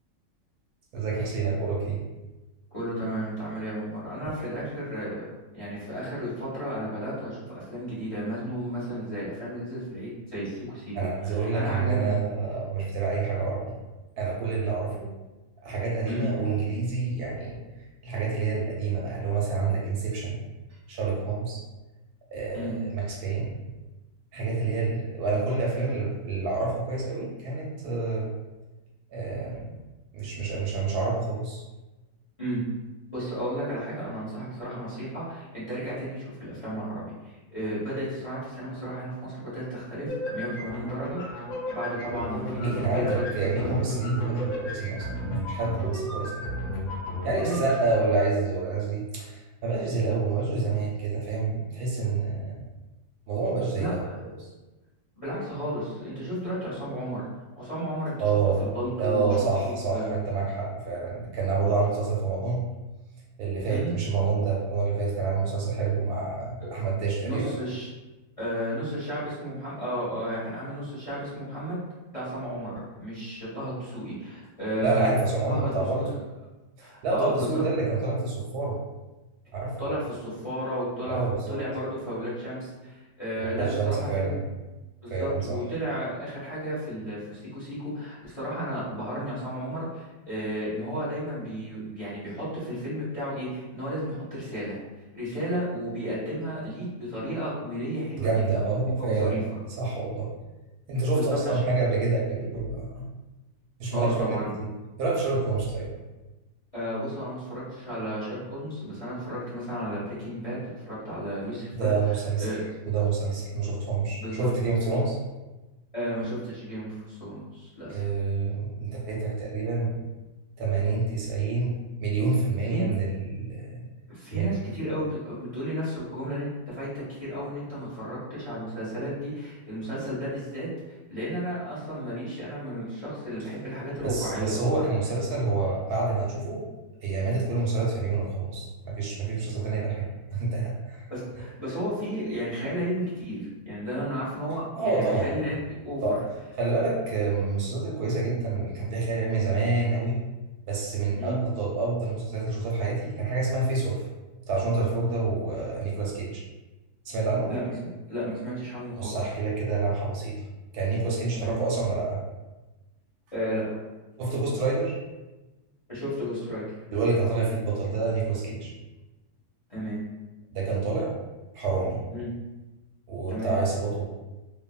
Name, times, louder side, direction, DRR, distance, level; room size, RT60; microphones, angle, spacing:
voice 1, 0.9-2.0 10.9-13.7 14.2-15.1 15.6-17.6 18.0-20.4 20.9-21.6 22.3-23.6 24.3-28.3 29.1-29.6 30.1-31.6 42.6-46.6 47.2-52.6 53.3-54.5 58.2-58.6 59.0-62.7 63.4-67.5 74.8-76.0 76.8-78.8 79.5-79.9 81.1-81.6 83.4-84.4 85.1-85.6 98.2-99.4 99.8-100.3 100.9-103.0 103.8-104.4 105.0-105.9 111.7-112.5 112.9-115.2 117.9-120.0 120.6-123.8 124.3-124.5 134.0-136.7 137.0-141.1 144.8-145.5 146.0-146.2 146.6-150.2 150.7-154.0 154.5-156.4 157.0-157.5 159.0-160.3 160.7-162.2 164.2-164.9 166.9-168.7 170.5-171.1 171.5-172.0 173.1-174.1, right 4 dB, 75° right, -3 dB, 1.1 m, -28 dB
voice 2, 2.7-5.3 5.5-10.9 11.5-12.2 16.1-16.3 22.5-22.7 32.4-32.6 33.1-43.2 43.5-43.7 47.2-47.7 53.7-53.9 55.2-57.2 57.6-58.1 58.6-60.1 63.7-63.9 66.6-66.7 67.2-67.9 68.4-71.8 72.1-75.1 75.5-76.1 76.8-77.6 79.8-84.5 85.0-94.8 95.1-99.4 101.1-101.7 103.9-104.5 106.7-111.9 112.4-112.6 114.2-114.5 115.9-118.0 122.7-122.9 124.1-134.6 141.1-146.1 151.2-151.3 157.5-157.7 158.1-159.1 161.3-161.5 163.3-163.8 165.9-166.6 169.7-170.0 172.1-172.3 173.3-173.5, equal, 25° left, -10 dB, 0.8 m, -33 dB
sound 1, 40.1-47.9, equal, 80° left, 1.2 m, -34 dB
2.7 x 2.6 x 2.2 m, 1.1 s
omnidirectional pair, 1.8 m